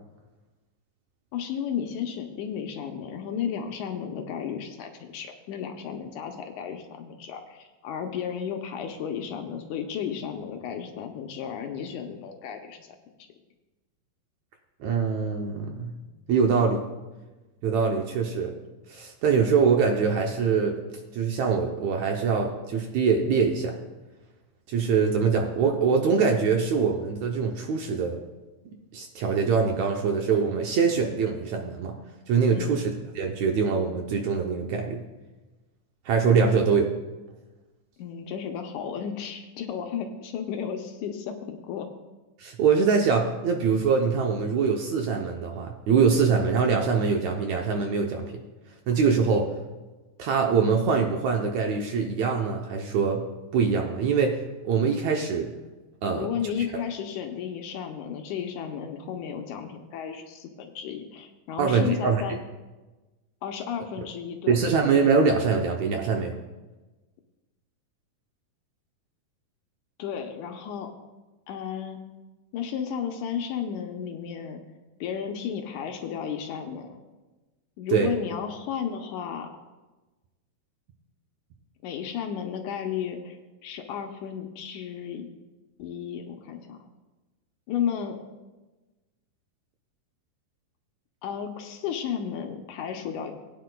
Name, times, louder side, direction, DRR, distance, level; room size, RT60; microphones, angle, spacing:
voice 1, 1.3-13.0 32.5-32.8 38.0-41.9 56.1-62.3 63.4-64.6 70.0-70.9 71.5-72.0 72.5-74.6 75.0-77.0 77.8-79.5 81.8-83.4 83.6-85.3 85.8-86.8 87.7-88.2 91.2-93.3, left 8 dB, 75° left, 4 dB, 2.0 m, -33 dB
voice 2, 14.8-15.9 16.3-16.8 17.6-18.6 18.9-20.8 21.1-23.8 24.7-28.2 28.9-32.0 32.3-32.9 33.1-35.0 36.0-36.9 42.4-48.4 48.9-49.5 50.2-53.2 53.5-55.5 56.0-56.3 61.6-62.2 64.5-66.4 77.9-78.1, right 5 dB, 70° right, 2 dB, 1.8 m, -23 dB
19.5 x 9.4 x 2.3 m, 1.2 s
omnidirectional pair, 3.9 m